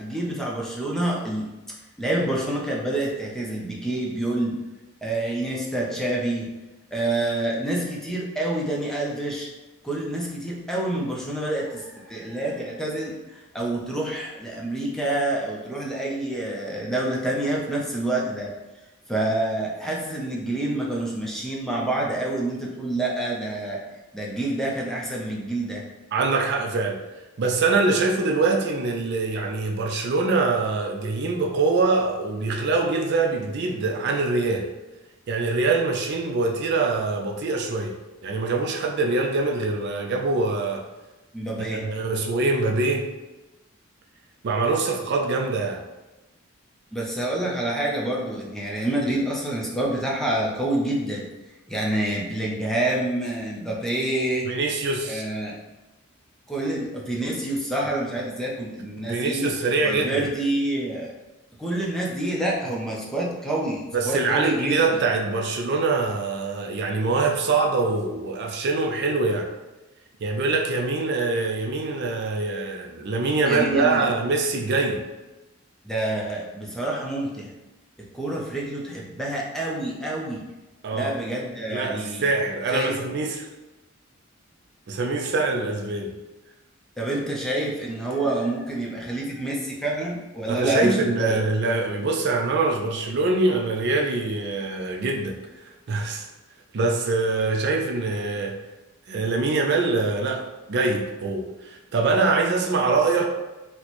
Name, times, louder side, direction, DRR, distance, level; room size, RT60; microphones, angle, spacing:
voice 1, 0.0-1.5 2.0-4.5 5.0-6.5 6.9-9.5 9.8-18.5 19.1-23.8 24.1-25.8 41.3-41.8 46.9-51.3 51.7-54.5 55.0-55.5 56.5-59.5 59.8-61.1 61.6-65.0 73.5-74.1 75.8-77.5 78.1-80.4 80.9-82.3 82.7-83.0 87.0-91.5, right 1 dB, ahead, -3 dB, 0.5 m, -27 dB
voice 2, 26.1-27.0 27.4-34.7 35.3-38.0 38.2-40.8 41.7-43.1 44.4-45.8 54.5-55.2 59.0-60.3 63.9-69.5 70.2-75.0 80.8-81.1 81.7-83.5 84.9-86.1 90.5-95.4 95.6-96.3 96.7-98.6 99.1-103.3, right 3 dB, 55° right, 2 dB, 0.4 m, -24 dB
4.1 x 2.1 x 2.9 m, 1.1 s
head